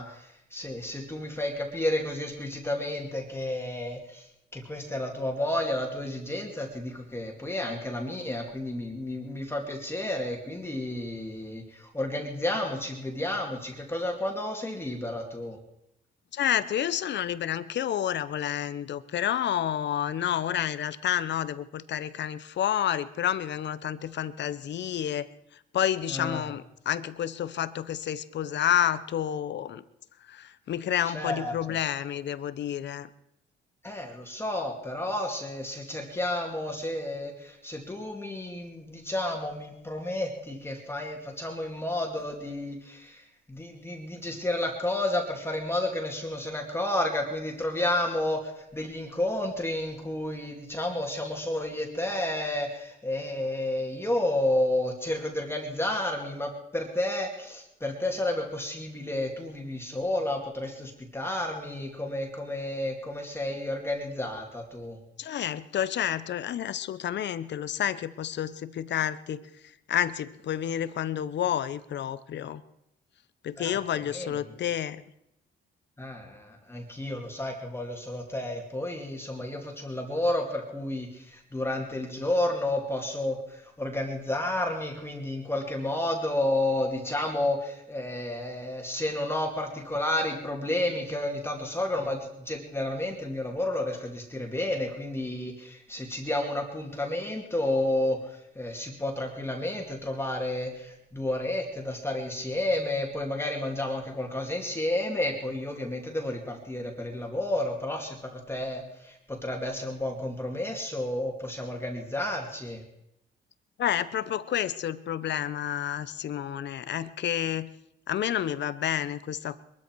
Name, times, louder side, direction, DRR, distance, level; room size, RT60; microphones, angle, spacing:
voice 1, 0.0-4.3 4.5-15.6 26.1-26.4 31.1-31.8 33.8-65.0 73.6-73.8 74.1-74.3 76.0-112.8, left 1 dB, 10° left, 1 dB, 2.5 m, -31 dB
voice 2, 16.3-29.8 30.3-33.1 65.2-69.5 69.9-72.6 73.4-75.0 113.8-117.7 118.1-119.6, left 10 dB, 65° left, 14 dB, 0.9 m, -30 dB
22.0 x 13.0 x 4.7 m, 0.82 s
cardioid pair, 90°, 20 cm